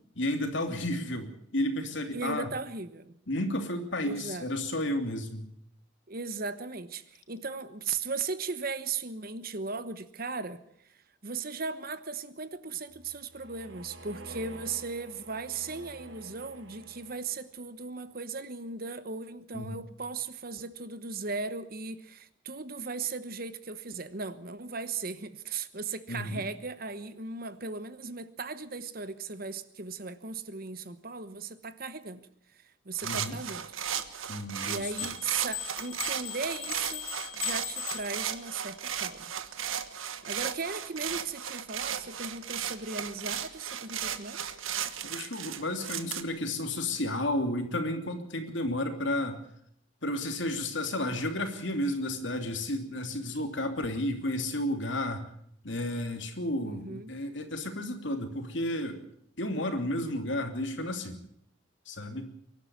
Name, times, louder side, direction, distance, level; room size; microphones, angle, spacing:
voice 1, 0.2-2.5 3.3-5.5 19.5-19.8 26.1-26.4 33.0-33.4 34.3-34.9 45.0-49.4 50.0-55.2 55.6-59.0 59.4-61.2 61.9-62.3, left 1 dB, 60° left, 2.9 m, -32 dB
voice 2, 2.1-3.1 4.0-4.5 6.1-33.7 34.1-34.3 34.6-37.0 37.3-39.3 40.2-44.5 56.6-57.1, right 4 dB, 45° right, 1.1 m, -37 dB
sound 1, 12.9-17.5, right 2 dB, 60° right, 2.0 m, -49 dB
sound 2, 33.0-46.2, right 9 dB, 80° right, 1.4 m, -35 dB
sound 3, 34.7-38.7, left 12 dB, 85° left, 2.0 m, -39 dB
23.5 x 12.0 x 9.5 m
head